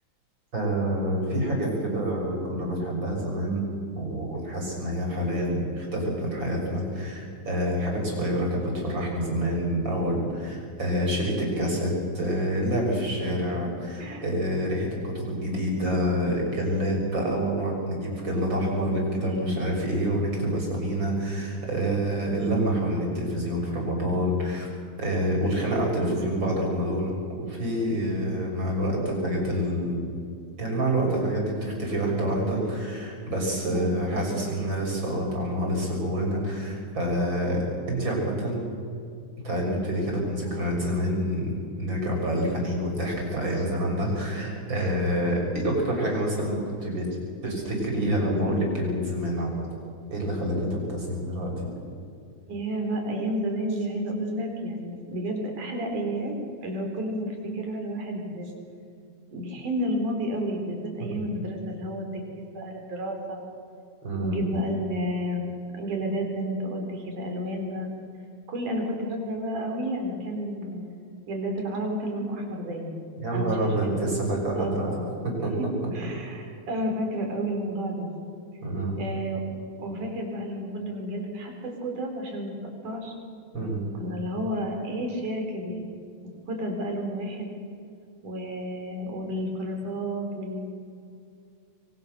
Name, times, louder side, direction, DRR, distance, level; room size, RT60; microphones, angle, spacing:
voice 1, 0.5-3.6 4.0-11.9 12.2-24.7 25.0-30.0 30.6-38.7 39.4-47.1 47.4-49.7 50.1-51.7 61.0-61.2 64.0-64.4 73.2-74.9 75.2-75.7 78.6-79.0 83.5-83.8, equal, 35° right, -1 dB, 7.1 m, -27 dB
voice 2, 19.2-19.6 33.7-34.5 40.4-40.7 44.7-44.9 52.5-56.4 56.6-58.5 59.3-63.4 64.2-67.9 68.5-73.0 73.3-74.0 74.6-75.2 75.6-75.7 75.9-78.1 79.0-79.4 79.8-82.5 82.8-83.1 84.0-85.8 86.5-87.5 88.2-90.7, equal, 90° right, 2 dB, 5.6 m, -31 dB
26.5 x 23.5 x 6.8 m, 2.4 s
omnidirectional pair, 3.5 m